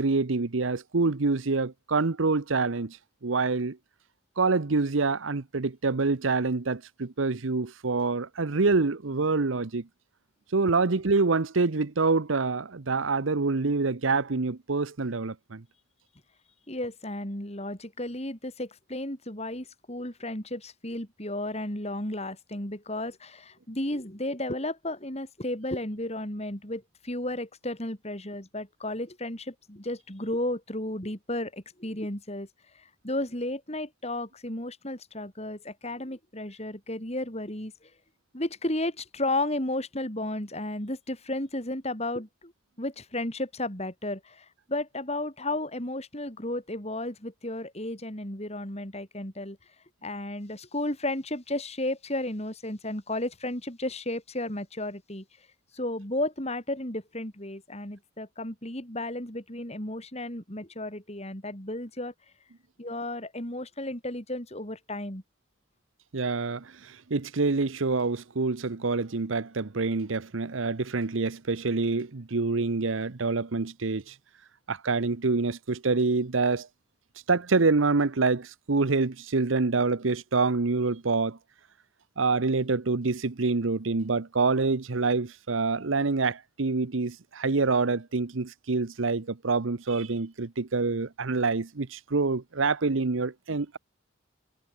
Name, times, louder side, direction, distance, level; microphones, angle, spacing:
voice 1, 0.0-3.0 3.2-3.8 4.4-9.9 10.5-15.6 66.1-74.1 74.7-76.7 77.3-81.4 82.2-93.8, right 3 dB, 80° right, 0.9 m, -26 dB
voice 2, 16.7-32.5 33.0-37.9 38.3-42.5 42.8-49.6 50.0-55.2 55.7-62.1 62.8-65.2, left 1 dB, 30° left, 5.4 m, -33 dB
head